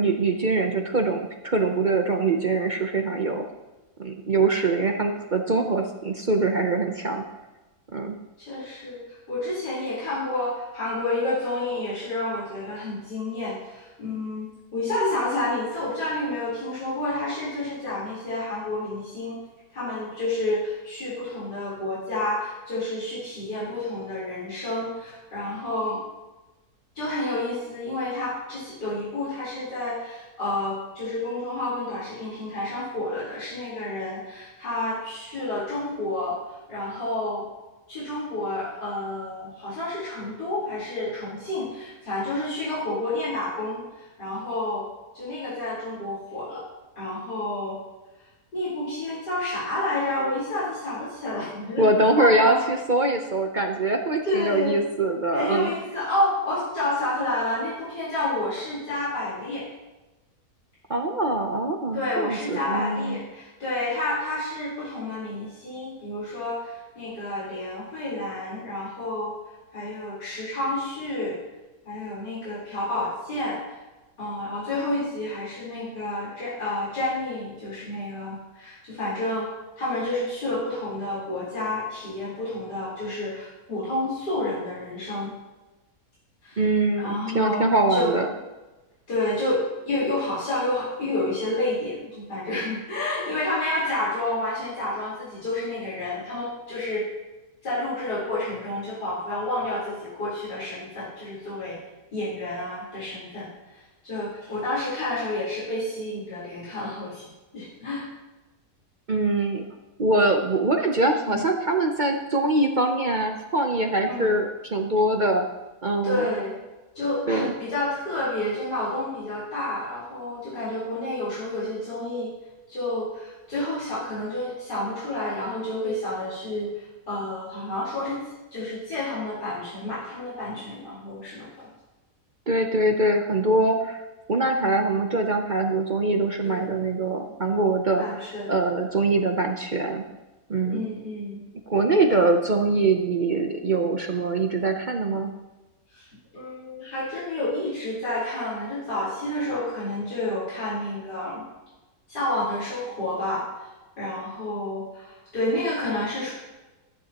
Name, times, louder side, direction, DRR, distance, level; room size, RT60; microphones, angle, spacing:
voice 1, 0.0-3.5 4.0-7.2 7.9-8.2 51.8-55.7 60.9-63.2 86.6-88.3 109.1-109.6 110.0-115.4 115.8-116.3 117.3-117.5 132.5-134.0 134.3-138.0 138.5-140.0 140.5-140.8 141.7-145.3, right 2 dB, 40° right, 3 dB, 0.7 m, -23 dB
voice 2, 8.4-14.5 14.7-19.3 19.7-26.0 26.9-36.4 36.7-37.4 37.9-44.8 45.1-46.6 47.0-47.8 48.5-51.9 52.2-52.6 54.3-54.8 55.3-59.7 61.9-69.3 69.7-71.4 71.8-73.7 74.2-79.5 79.8-85.3 86.4-86.6 87.0-87.6 87.9-88.2 89.1-97.0 97.6-101.8 102.1-107.2 107.5-108.0 111.3-111.4 114.1-114.3 116.0-116.5 116.9-122.3 122.7-128.2 128.5-131.7 136.4-136.8 138.0-138.6 140.7-141.4 142.0-142.2 145.9-146.1 146.3-151.4 152.1-153.7 154.0-156.3, left 1 dB, 85° left, -10 dB, 4.9 m, -29 dB
14.0 x 12.5 x 3.0 m, 1.1 s
omnidirectional pair, 1.7 m